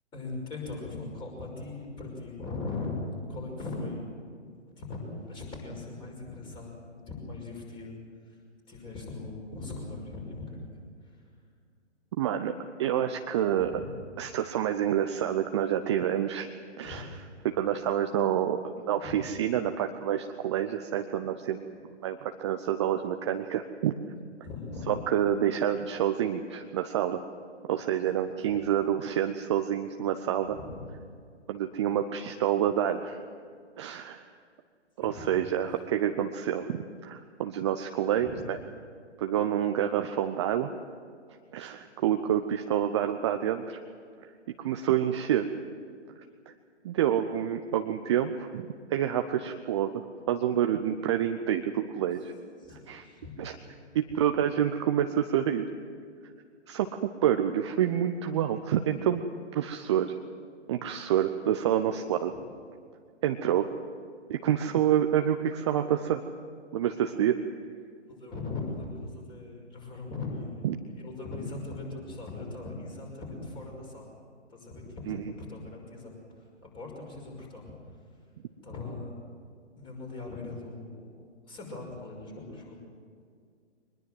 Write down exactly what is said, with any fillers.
Então, qual para ti, para ti, qual é que foi tipo, a experiência mais engraçada, tipo, mais divertida que tiveste no, no secundário? Mano, eu acho que a situação mais engraçada que nós já tivemos foi quando nós estávamos no, na oficina, na parte de baixo do colégio, certo? Onde nós tínhamos a maior parte das nossas aulas de mecânica. Só que deixaram-nos sozinhos na sala. Ou seja, eram quinze adolescentes sozinhos numa sala onde eu tinha uma pistola de ar. Ou seja, o que é que aconteceu? Um dos nossos colegas, né, pegou num garrafão de água, colocou a pistola de ar lá dentro e começou a encher. Deu algum, algum tempo, a garrafa explode, faz um barulho no prédio inteiro do colégio e toda a gente começa a rir. Só que o barulho foi muito alto, então o professor, um professor da sala ao nosso lado, entrou e começou a, a ver o que é que estava a passar. Lembras-te desse dia? Eu lembro exatamente onde estava, eu estava exatamente fora da sala. Estás a ver que tinha um portão grande, tinhas a porta, mas tinhas um portão. Estava mesmo ali à beira do... sentado, ali nos bancos.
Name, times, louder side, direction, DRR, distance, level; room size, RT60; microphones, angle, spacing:
voice 1, 0.1-3.0 3.3-4.1 4.8-8.0 8.3-8.4 8.7-10.7 13.6-13.9 16.8-17.1 19.0-19.2 24.4-24.9 30.6-30.8 35.0-35.3 38.2-38.4 52.6-53.8 68.1-74.1 74.5-75.2 75.5-76.1 76.7-77.7 78.6-79.1 79.8-81.1 81.5-82.8, left 3 dB, 15° left, 1 dB, 5.8 m, -39 dB
voice 2, 12.2-12.5 12.8-13.8 14.2-16.5 16.8-17.1 17.4-21.7 22.0-24.0 24.9-27.3 27.7-30.6 31.5-33.2 33.8-34.3 35.0-38.6 39.2-40.7 41.5-43.8 44.6-45.5 46.2-46.5 46.8-52.3 52.7-53.1 53.4-53.6 53.9-55.7 56.7-59.2 59.5-60.1 60.7-62.3 63.2-63.7 64.3-66.2 66.7-67.4 70.6-70.8 75.1-75.2, right 10 dB, 25° right, 6 dB, 0.7 m, -28 dB
23.5 x 20.5 x 7.8 m, 2.1 s
figure-of-eight pair, 135°, 36 cm